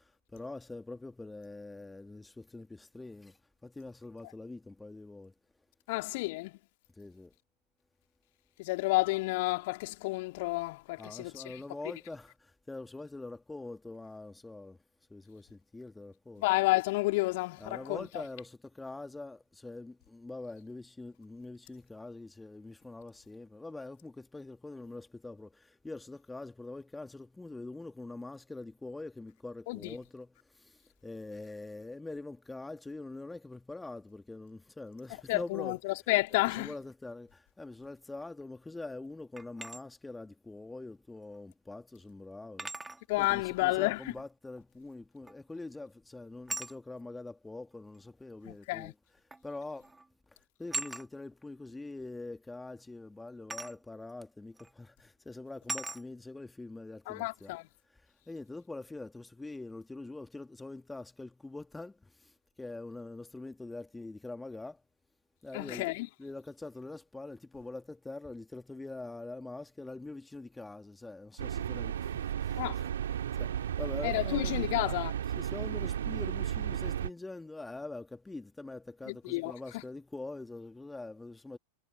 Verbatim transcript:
Però serve proprio per eh, le situazioni più estreme. Infatti mi ha salvato la vita un paio di volte. Ah, sì? Sì, sì. Ti sei trovato in uh, qualche scontro, qualche Ah, non so, situazione un una po' critica? volta, cioè, se vuoi te lo racconto, ma non so, se se vuoi sentire te lo racconto. Vai, vai, sono curiosa. Ah, Una volta Racconta. ero sotto casa, cioè, vabbè, il mio vicino, il mio vicino di casa che dice- mi suonava sempre. Vabbè, comunque, spero che te lo racconto, non me l'aspettavo proprio. Io ero sotto casa, portavo il cane, a un certo punto vedo uno con una maschera di cuoio che mi corre Oddio. contro e, e mi arriva un calcio. Io non ero neanche preparato perché non, cioè, non me Eh, l'aspettavo certo, uno non proprio. te lo aspetta. Mi sono guardato a terra, eh, mi sono alzato, ma cos'è? Uno con una maschera di cuoio, tu, un pazzo sembrava. Tipo Poi cominci- cominciava a Hannibal. combattere pugni, pugni. Ecco lì già, cioè, non facevo Krav Maga da poco, non lo sapevo bene Ok. comunque. Però così comincio a tirare i pugni così, eh, calci, ballo, vale, parate, mica parate. Cioè, sembrava combattimento, sai quali film di arti marziali. Ammazza. E niente, dopo alla fine ho detto questo qui non lo tiro giù, ho tirato, avevo in tasca il Kubotan, che è una- uno strumento di arti di Krav Maga. Eh, Ok. glielo- gliel'ho cacciato nella spalla, il tipo è volato a terra, gli ho tirato via la, la maschera, il mio vicino di casa, cioè, non so se te ne... Ah, Cioè, vabbè, era il tuo vicino di casa. se sei un respiro, mi, uccidi, mi stai stringendo, eh, vabbè, ho capito, te mi hai attaccato così con la Oddio. maschera di cuoio, cioè, cos'è? Ma insomma,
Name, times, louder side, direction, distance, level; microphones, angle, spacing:
voice 1, 0.3-3.4 3.6-5.3 7.0-7.3 11.0-14.8 15.1-16.4 17.6-35.8 36.6-42.7 43.2-48.9 49.4-49.9 50.6-57.5 58.3-62.3 62.6-64.8 65.4-65.9 66.2-74.7 75.3-81.6, left 2 dB, 10° left, 2.2 m, -44 dB
voice 2, 5.9-6.6 8.6-11.6 16.4-18.1 29.7-29.9 35.3-36.7 43.1-44.1 48.4-48.9 57.1-57.7 65.5-66.1 72.6-72.8 74.0-75.1 79.1-79.8, left 23 dB, 50° left, 3.2 m, -31 dB
sound 1, 39.4-39.8 41.3-41.4 42.6-43.0 45.3-45.6 46.5-46.8 47.9-48.0 49.3-49.5 49.8-50.1 50.7-51.1 53.5-53.8 54.6-54.7 55.7-56.0, right 2 dB, 10° right, 2.2 m, -39 dB
sound 2, 71.4-77.1, right 10 dB, 65° right, 3.6 m, -34 dB
figure-of-eight pair, 90°, 0 cm